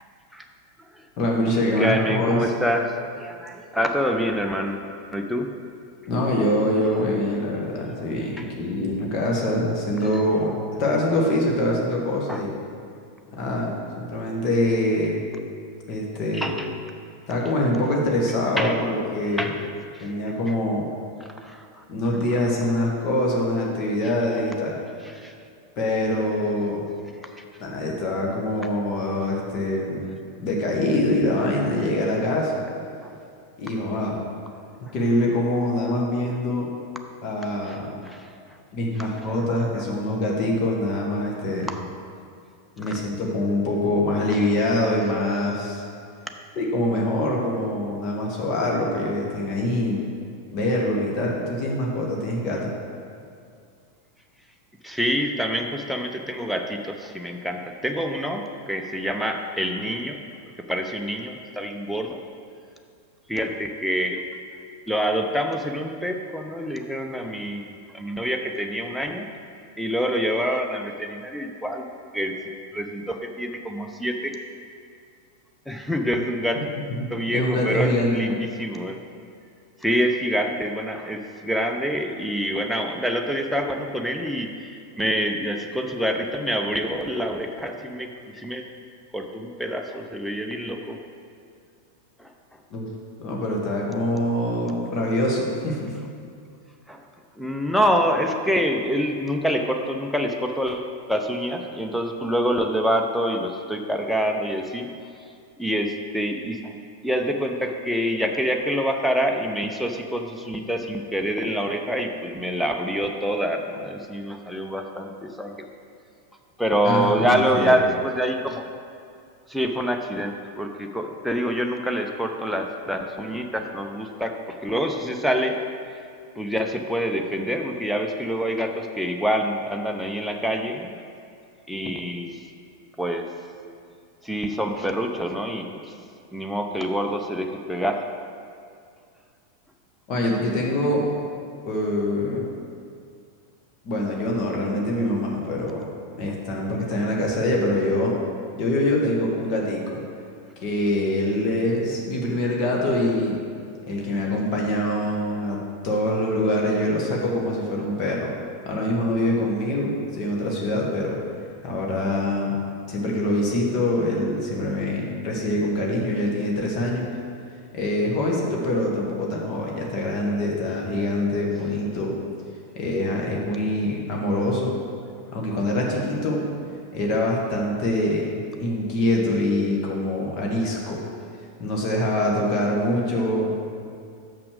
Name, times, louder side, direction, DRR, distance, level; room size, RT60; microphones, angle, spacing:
voice 1, 1.2-2.5 6.1-12.5 13.3-15.2 15.9-16.5 17.3-19.5 20.0-20.9 21.9-24.8 25.8-26.8 27.6-30.1 30.4-32.6 33.6-34.2 34.8-36.7 37.2-37.9 38.7-41.7 42.8-45.9 46.5-50.0 50.5-52.7 76.9-78.1 92.7-92.9 93.2-95.9 116.8-117.8 140.1-141.0 141.6-142.5 143.8-145.9 146.2-148.2 148.5-150.0 150.6-153.4 153.9-158.3 158.6-161.2 161.6-162.6 162.9-167.1 167.7-172.1 172.7-174.7 175.3-176.4 176.9-178.3 178.6-181.0 181.6-183.7, left 1 dB, 40° left, -1 dB, 1.5 m, -24 dB
voice 2, 1.8-4.9 5.1-5.5 8.4-8.5 12.3-12.4 16.4-16.7 18.6-18.8 19.4-19.5 19.9-20.1 20.5-20.6 21.4-21.8 25.2-25.3 33.0-33.1 38.0-38.3 41.7-41.8 54.8-60.2 60.7-62.2 63.3-64.2 64.9-67.7 67.9-69.3 69.8-71.8 72.1-72.3 72.7-74.3 75.7-76.6 77.1-79.0 79.8-88.1 88.4-88.6 89.1-91.0 92.2-92.3 96.9-97.0 97.4-104.9 105.6-106.7 107.0-115.6 116.6-118.6 119.5-125.6 126.4-131.0 131.7-132.4 133.0-133.3 134.2-135.9 136.3-138.0, equal, ahead, 3 dB, 0.7 m, -26 dB
6.2 x 5.9 x 6.4 m, 2.3 s
figure-of-eight pair, 90°, 0 cm